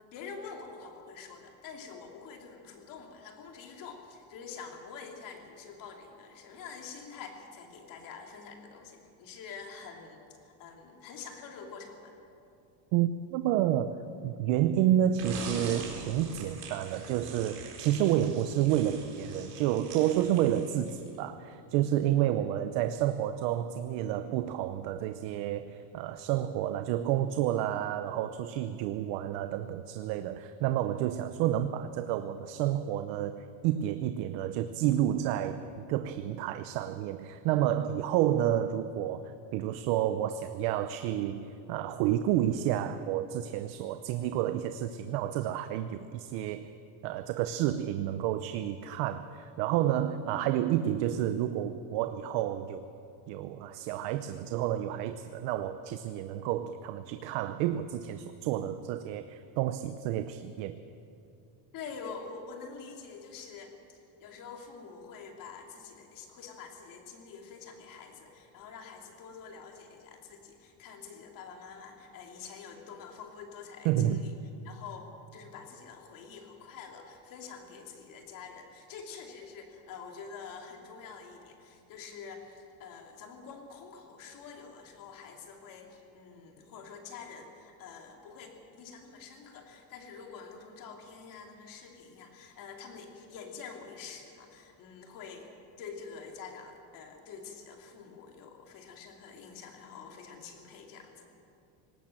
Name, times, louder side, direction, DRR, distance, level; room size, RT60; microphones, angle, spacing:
voice 1, 0.1-12.1 22.2-22.4 50.3-50.6 61.7-74.3 74.6-101.3, left 5 dB, 40° left, 3 dB, 2.8 m, -46 dB
voice 2, 12.9-13.9 14.2-35.6 35.9-46.7 47.0-52.9 53.3-60.8 73.8-74.2, right 11 dB, 55° right, 10 dB, 0.8 m, -30 dB
sound 1, 15.2-21.1, right 4 dB, 40° right, 4.0 m, -43 dB
19.5 x 18.5 x 7.6 m, 2.7 s
cardioid pair, 170°, 49 cm